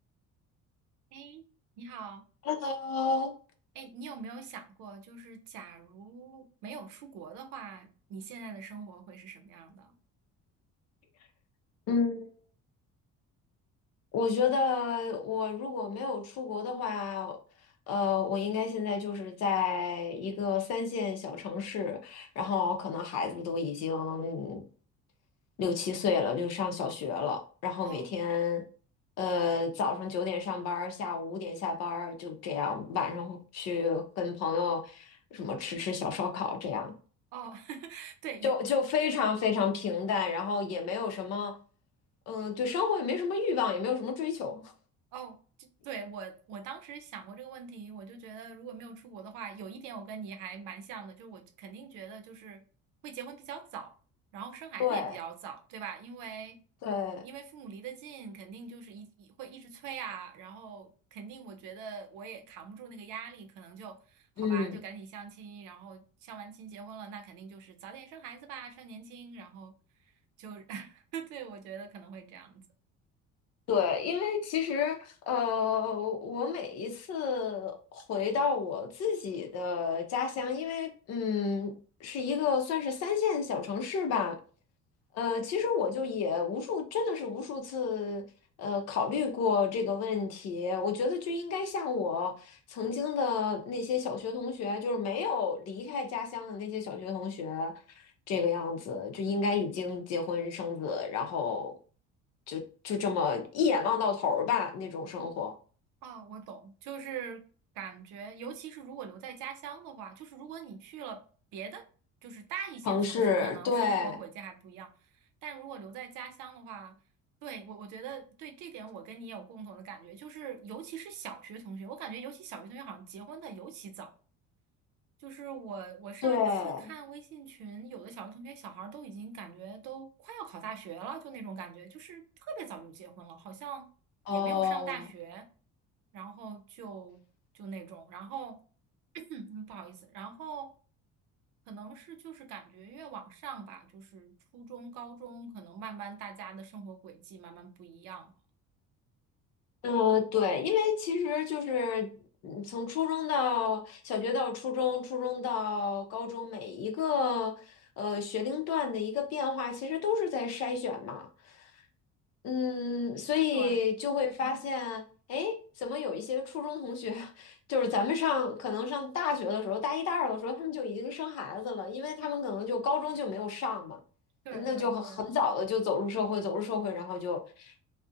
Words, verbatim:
哎，你好，Hello，哎，你有没有想过，就是假如没有出国的话，你现在的生活会是什么样的？嗯，我觉得我如果没有出国的话，呃，我应该现在就是在一个三线小城市，然后可能孩子都已经六七岁了，就上小学了，然后每哦，天呃早上九点上班儿，下午五点下班儿，就这样，晚上去跟朋友什么吃吃小烧烤这样。哦，对，有，就就非常非常平淡，然后也没有什么，嗯，对生活也没什么欲望，也没有什么追求。哦，这对，我，我当时想过这个问题，我就觉得如果没有出国的话，有一点我跟你还蛮像的，就是我肯定觉得就是会结婚比较早，然后生孩子也比对较早，对吧？因为因对为父母离得近，肯定就是一一会一直催啊，然后肯定我觉得我也扛不住那个压力，可能就好吧，就嗯，赶紧相亲，然后相完亲结婚了，那肯定就是早点生孩子吧，趁年轻，然后就对，我觉得可能会这样子。对，因为其实呃，我每一次回到我自己的家乡，因为嗯是一个算是三线小城市吧，呃，其实我就也无数，真的是无数次，呃，考虑过这个问题。我觉得就应该像我曾经的那些小学同学，就是没有离开家乡的那些小学同学，这个样子，就应该已经结婚生子，然后就就这么一眼望到头儿吧，那种生活。哦，我懂，就是感觉，尤其是如果留在家乡的话，就是如果你去了别的，就是大一些的城城市，可市，能生活对，轨迹还不一样。但如果留在家乡的话，对，我我觉得对这点我跟你也有共同的感觉，就是尤其是小学同学，我感觉尤其小学同学好像结婚的尤其早。就是我我上一次对，看微信群，有的小学同学小孩儿都已经感觉都快要考大学了，就那种感觉，就是特别早就结婚了，好像也没有上大哦，学。然后就就那种，然后嗯不好意思，然后可能是就是感觉越往上吧，就是初中、高中，可能慢慢大家的生活轨迹慢慢不一样了。嗯，对，因为其实就是嗯从初中到小学到初中，初中到高中，每一个呃学龄段的一个变化，其实都是在筛选嘛。嗯，所对，以就会发现，哎，怎么有一些初中同学，就是咱们上可能上大学的时候，大一大二的时候，他们就已经生孩子了，因为他们可能就高中就没有上嘛，对那就很对对，很早的就走入社会，走入社会，然后就。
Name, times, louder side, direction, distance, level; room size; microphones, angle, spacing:
voice 1, 1.1-1.4 1.8-2.2 3.7-9.9 27.8-28.2 37.3-38.7 45.1-52.6 53.0-53.9 54.3-56.6 57.2-69.7 70.4-72.6 106.0-107.4 107.7-111.2 111.5-111.9 112.2-117.0 117.4-124.1 125.2-133.9 134.3-135.5 136.1-137.2 137.5-138.6 139.1-140.7 141.7-148.3 163.5-163.9 164.4-164.6 172.2-172.3 172.7-172.8 174.4-175.2, right 6 dB, 85° right, 0.6 m, -43 dB
voice 2, 2.4-3.3 11.9-12.3 14.1-17.4 17.9-24.6 25.6-28.6 29.2-36.9 38.4-41.5 42.3-44.7 54.8-55.1 56.8-57.2 64.4-64.8 73.7-81.7 82.0-84.4 85.1-88.2 88.6-97.7 98.3-101.8 102.5-105.5 112.9-114.1 126.2-126.9 134.3-134.9 149.8-152.1 152.4-161.7 162.4-165.0 165.3-174.0 174.5-177.8, left 6 dB, 55° left, 0.6 m, -31 dB
2.4 x 2.1 x 2.6 m
cardioid pair, 135°, 30 cm